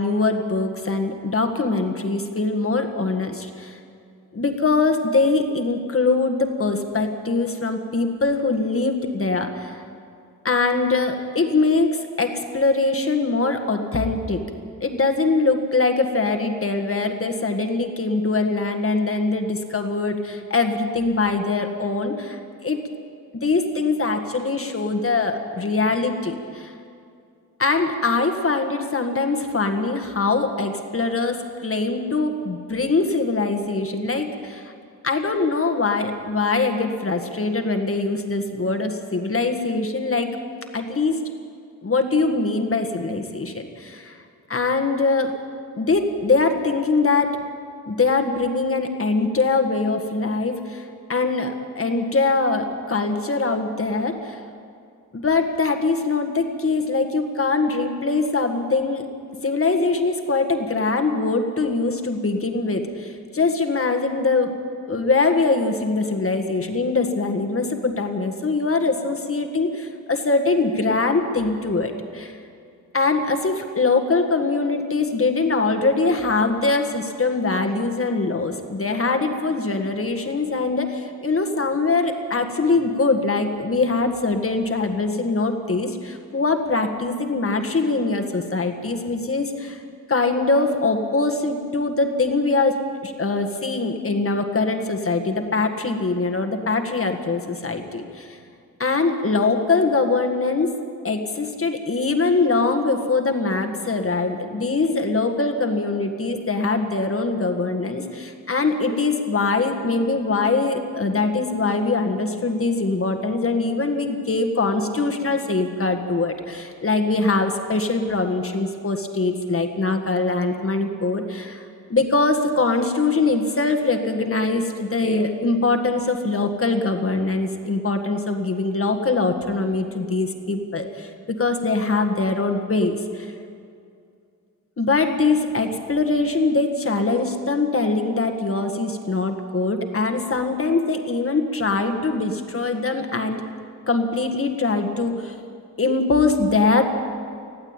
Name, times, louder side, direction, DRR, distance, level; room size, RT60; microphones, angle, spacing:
voice 1, 0.0-3.8 4.3-9.8 10.4-14.4 14.8-22.8 23.4-26.7 27.6-34.7 35.0-40.3 40.7-41.2 41.8-44.2 44.5-45.3 45.8-47.4 47.9-54.4 55.1-59.1 59.4-64.5 64.9-72.4 72.9-89.8 90.1-98.4 98.8-100.7 101.0-121.6 121.9-131.1 131.4-133.3 134.8-143.4 143.9-145.4 145.8-146.8, left 3 dB, 40° left, 5 dB, 1.7 m, -22 dB
20.0 x 14.5 x 8.9 m, 2.3 s
wide cardioid pair, 135°, 33 cm